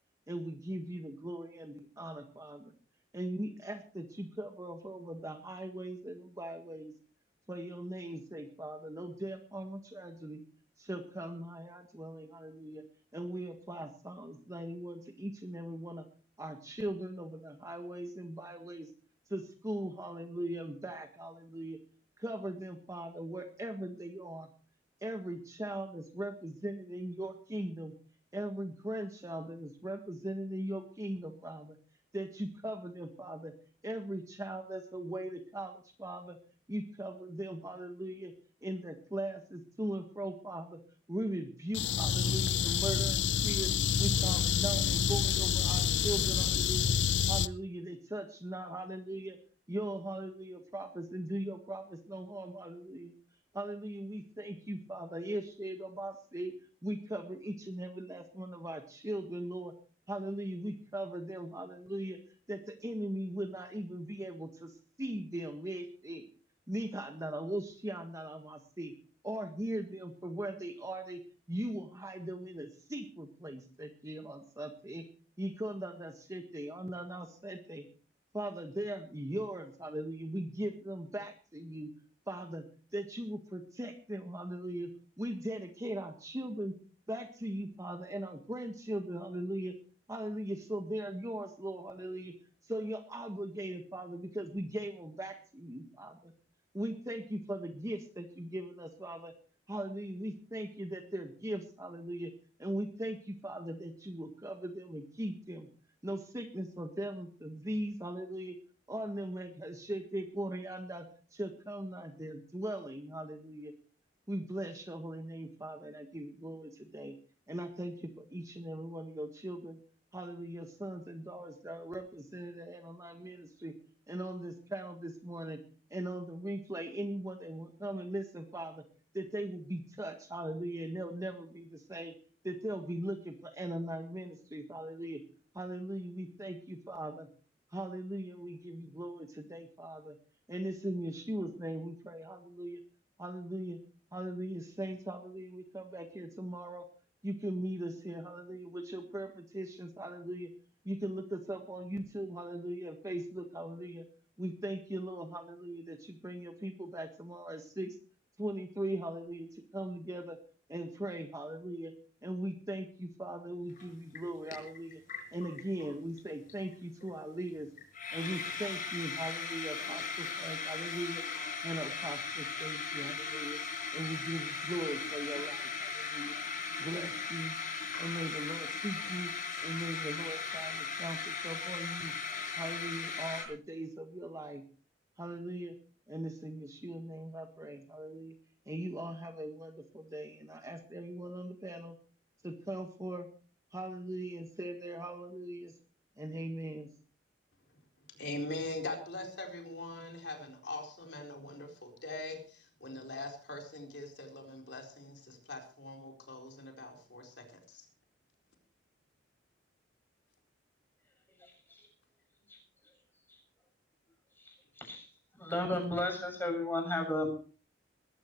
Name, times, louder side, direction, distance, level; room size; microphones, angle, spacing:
voice 1, 0.3-2.7 3.1-6.9 7.5-10.4 10.8-12.8 13.1-16.0 16.4-18.9 19.3-21.8 22.2-24.5 25.0-27.9 28.3-31.8 32.1-33.5 33.8-36.4 36.7-38.3 38.6-40.8 41.1-43.7 44.0-46.9 47.3-49.4 49.7-53.1 53.5-56.5 56.8-59.7 60.1-62.2 62.5-66.3 66.7-68.9 69.2-71.2 71.5-75.0 75.4-77.8 78.3-81.9 82.3-82.6 82.9-86.8 87.1-89.7 90.1-92.3 92.6-96.3 96.7-99.3 99.7-102.3 102.6-105.7 106.0-108.6 108.9-113.7 114.3-117.1 117.5-119.8 120.1-123.7 124.1-125.6 125.9-128.8 129.1-132.1 132.4-135.2 135.5-137.3 137.7-140.2 140.5-142.8 143.2-143.8 144.1-146.8 147.2-150.5 150.8-154.0 154.4-158.0 158.4-160.4 160.7-161.9 162.2-165.0 165.3-167.7 168.1-171.2 171.6-173.6 173.9-176.3 176.8-177.6 178.0-179.3 179.6-182.1 182.5-184.6 185.2-185.7 186.1-188.3 188.6-192.0 192.4-193.3 193.7-195.7 196.2-196.9, right 1 dB, 20° right, 1.6 m, -40 dB
sound 1, 41.7-47.5, left 7 dB, 85° left, 0.6 m, -28 dB
sound 2, 163.8-163.9 164.1-165.9 166.2-166.3 166.5-166.7 167.0-167.1 167.5-167.6 167.8-183.4, left 5 dB, 50° left, 6.0 m, -38 dB
voice 2, 198.2-207.8, left 2 dB, 70° left, 4.3 m, -42 dB
voice 3, 211.3-211.9 212.5-212.6 214.4-215.1 215.3-217.3, left 1 dB, 10° left, 7.3 m, -35 dB
21.0 x 15.0 x 3.2 m
head